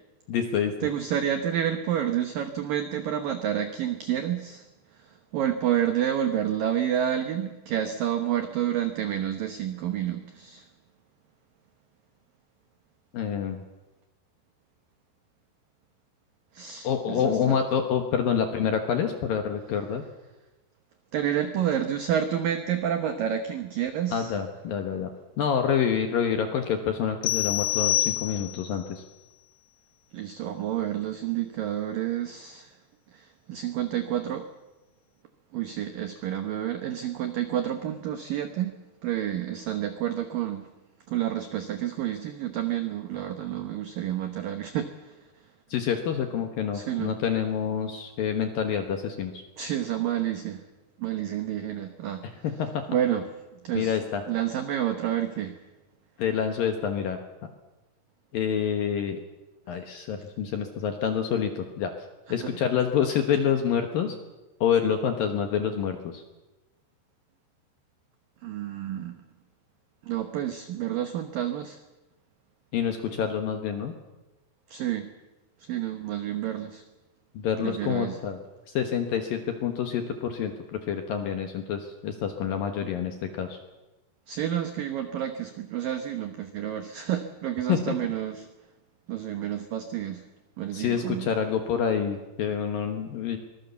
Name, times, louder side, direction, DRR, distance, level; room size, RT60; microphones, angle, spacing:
voice 1, 0.3-0.7 13.1-13.6 16.8-20.0 24.1-25.1 25.4-29.0 45.7-49.4 52.4-52.8 53.7-54.2 56.2-57.2 58.3-59.2 59.7-61.9 62.3-64.2 64.6-66.2 72.7-73.9 77.3-78.4 78.7-83.6 87.7-88.0 90.7-93.4, left 7 dB, 65° left, 5 dB, 2.3 m, -27 dB
voice 2, 0.8-4.7 4.9-10.7 16.5-17.6 21.1-24.4 30.1-32.8 33.1-34.5 35.5-40.7 41.1-45.2 46.7-47.2 49.6-50.6 51.0-52.3 52.9-53.3 53.6-54.0 54.3-55.6 62.4-62.6 68.4-69.2 70.0-71.8 74.7-75.1 75.6-76.8 77.6-78.2 84.3-88.5 89.1-90.2 90.6-91.3, right 10 dB, 80° right, 8 dB, 1.9 m, -29 dB
sound 1, 27.2-28.8, left 15 dB, 85° left, 2.3 m, -26 dB
24.0 x 19.5 x 7.1 m, 1.1 s
omnidirectional pair, 5.7 m